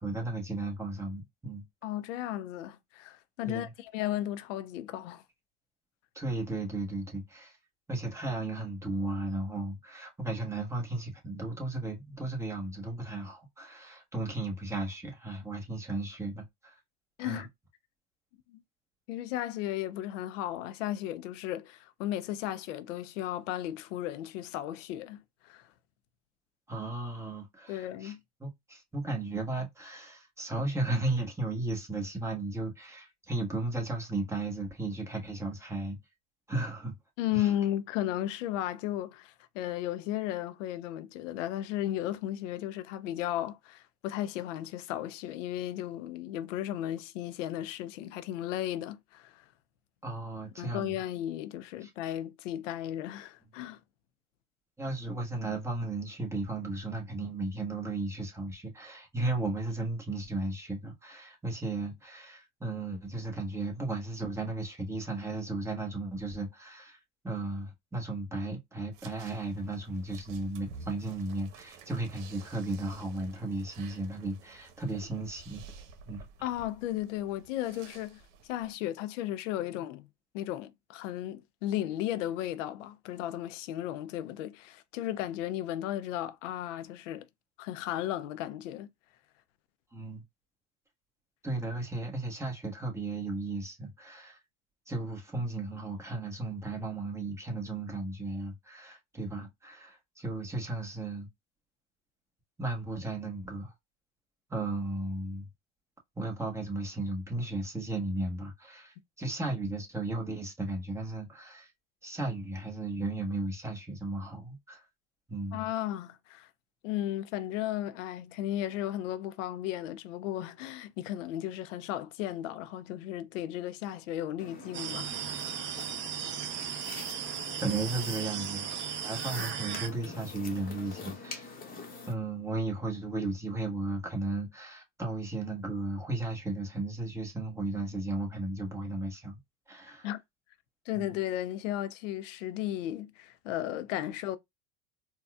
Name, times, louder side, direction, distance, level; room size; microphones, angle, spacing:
voice 1, 0.0-1.6 3.4-3.7 6.1-7.6 7.9-16.7 17.2-17.4 26.7-28.1 28.4-36.0 36.5-36.9 37.3-37.5 50.0-50.9 51.8-51.9 54.8-67.0 67.2-75.6 76.1-76.2 89.9-90.2 91.4-94.4 94.9-101.3 102.6-103.7 104.5-105.5 106.2-111.7 112.0-114.8 115.3-115.7 127.6-128.7 129.0-131.5 132.1-139.4 139.7-140.1 140.9-141.1, right 2 dB, 5° right, 1.2 m, -35 dB
voice 2, 1.8-5.2 17.2-17.5 18.5-18.6 19.1-25.7 27.7-28.2 37.2-49.4 50.6-53.8 76.4-78.2 78.5-80.1 80.3-87.3 87.6-88.9 115.5-116.5 116.8-125.9 140.0-140.2 140.9-144.4, left 13 dB, 80° left, 0.6 m, -35 dB
sound 1, 68.9-78.7, right 5 dB, 70° right, 1.0 m, -52 dB
sound 2, 124.4-132.1, left 4 dB, 25° left, 1.0 m, -45 dB
sound 3, 124.7-129.9, right 9 dB, 30° right, 0.5 m, -36 dB
4.1 x 2.3 x 2.3 m
supercardioid pair, 105°, 37 cm